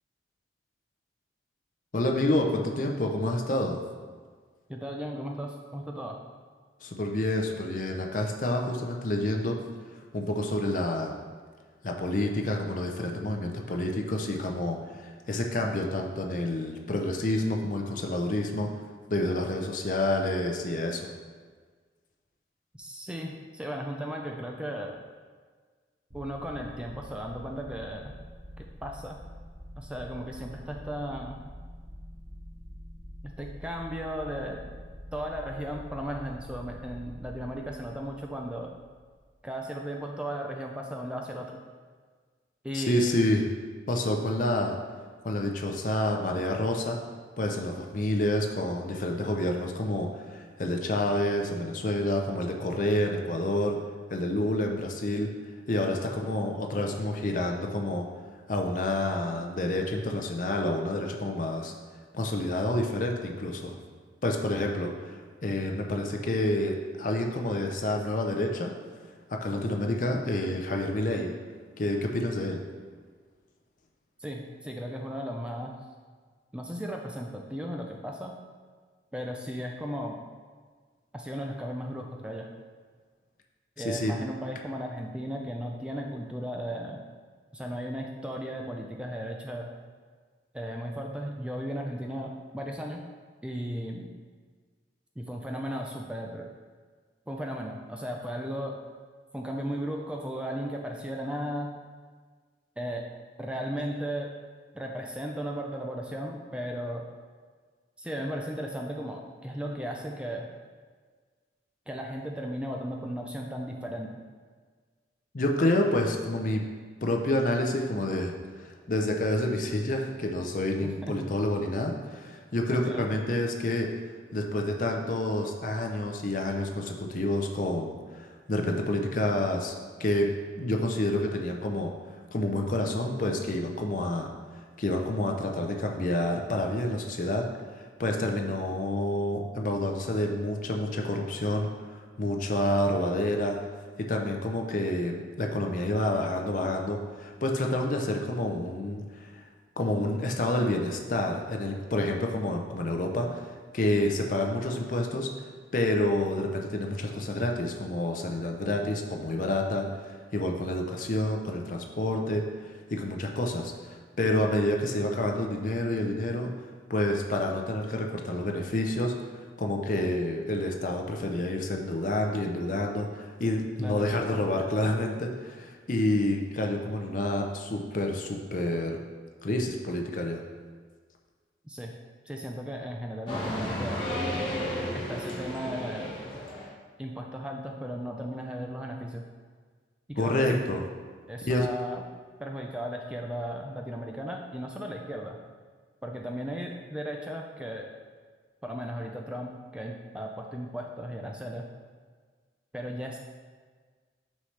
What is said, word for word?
Hola amigo, ¿cuánto tiempo? ¿Cómo has estado? ¿Qué tal, Jan? ¿Cómo estás? ¿Cómo está todo? Súper bien, súper bien. Acá estaba justamente leyendo un poco sobre la, la política, como los diferentes movimientos políticos y como ese cambio tanto en el progresismo como el conservadurismo debido a las redes sociales y eso. Sí, sí, bueno, es un tema que creo que uno con el tiempo se va dando cuenta que, que pasa. O sea, como que siempre está esta, este cambio de toda la región, por lo menos en, Sudam- en Latinoamérica se nota mucho cuando cada cierto tiempo toda la región pasa de un lado hacia el otro. Sí, Y sí, pasó con la, con la dichosa marea rosa, pues en los dos mil, con diferentes gobiernos como el de Chávez en Venezuela, como el de Correa en Ecuador, el de Lula en Brasil, y ahora está como otra vez como girando como a una derecha internacional o a una derecha como más consolidada o diferente incluso. Pues por ejemplo, eh, me parece que alguien como de esa nueva derecha, acá en Latinoamérica, eh, Javier Milei, ¿qué, qué opinas de él? sí, sí, creo que es uno de los más, no sé si representativos de lo que pasa, pero sí es como, ha sido uno de los cambios más bruscos, creo yo. Sí, Eh, más en un sí, país como la Argentina que no tiene cultura de, o sea, no hay una historia de políticas de derecha eh, muy fuertes. Yo viví en Argentina varios años y, y fue un fenómeno súper, fue un fenómeno, o sea, fue algo, fue un cambio muy brusco, fue alguien que apareció de la nada, eh, realmente representa una parte de la población, pero sí, a mí me parece interesante como qué es lo que hace que, que la gente termine votando por una opción tan diferente. yo creo, pues, como mi propio análisis, como de desde acá desde mi silla, que no soy ni un politólogo ni nada, yo creo que Tranquilo. realmente es que después de tantos años y años consecutivos con, de repente, políticas que yo considero que tenían como, como un buen corazón, pues, que iban como a, que iban como a tratar de cambiar para bien la sociedad, pues terminó embaudándose de mucha, mucha corrupción, mucha robadera y también como que la economía iba bajando, bajando, pues trataron de hacer como un, como un estado del bienestar, en el, por ejemplo, como, como en Europa, que se pagan muchos impuestos, pero de repente tienen muchas cosas gratis, como sanidad gratis o muy barata, igual con la educación, con el transporte y con muchas cosas. Pero a medida que se iba acabando el dinero y el dinero, pues para no tener que recortar los beneficios, como que el Estado prefería irse endeudando y endeudando y no Claro. dejar de robar claramente y cayó como en una súper, súper crisis política ya. Sí, sí, siento que en general en Latinoamérica está ese tema de impuestos altos, pero no terminas de ver los beneficios. Y creo que Correcto. Y eso es, ha perjudicado a la izquierda latinoamericana y no solo a la izquierda, porque también hay derechas que, por lo menos ahorita Trump, que ha puesto impuestos y aranceles, pero ya es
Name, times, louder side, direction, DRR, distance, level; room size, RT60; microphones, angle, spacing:
voice 1, 1.9-3.8 6.8-9.6 10.1-11.1 11.8-18.7 19.1-21.1 42.7-43.5 43.9-44.8 45.2-47.0 47.4-53.8 54.1-55.3 55.7-58.1 58.5-61.7 62.1-63.8 64.2-68.7 69.3-71.3 71.8-72.6 83.8-84.1 115.3-116.6 117.0-123.9 124.3-129.7 130.0-130.3 130.6-143.6 144.0-149.4 149.8-166.5 166.9-179.0 179.4-180.4 190.2-190.8 191.4-191.7, left 1 dB, 45° left, 2 dB, 0.6 m, -29 dB
voice 2, 4.7-6.2 22.7-25.0 26.1-28.2 28.8-29.2 29.8-31.4 33.2-34.6 35.1-38.7 39.4-41.6 42.6-43.3 74.2-75.8 76.5-78.3 79.1-80.2 81.1-82.5 83.8-87.0 87.5-89.7 90.5-93.0 93.4-94.1 95.2-96.5 97.3-98.8 99.3-101.7 102.8-103.0 103.4-104.3 104.7-107.0 108.0-110.5 111.9-114.2 120.8-121.2 122.7-123.1 173.8-174.1 181.6-181.9 182.3-184.0 184.9-186.1 187.0-189.2 190.1-190.6 191.3-192.0 192.4-195.4 196.0-197.9 198.6-201.7 202.7-203.2, equal, 5° right, 1 dB, 0.4 m, -36 dB
sound 1, 26.1-39.4, equal, 50° right, 1.7 m, -46 dB
sound 2, 183.3-186.7, left 1 dB, 30° left, 1.2 m, -33 dB
6.2 x 5.6 x 3.2 m, 1.5 s
head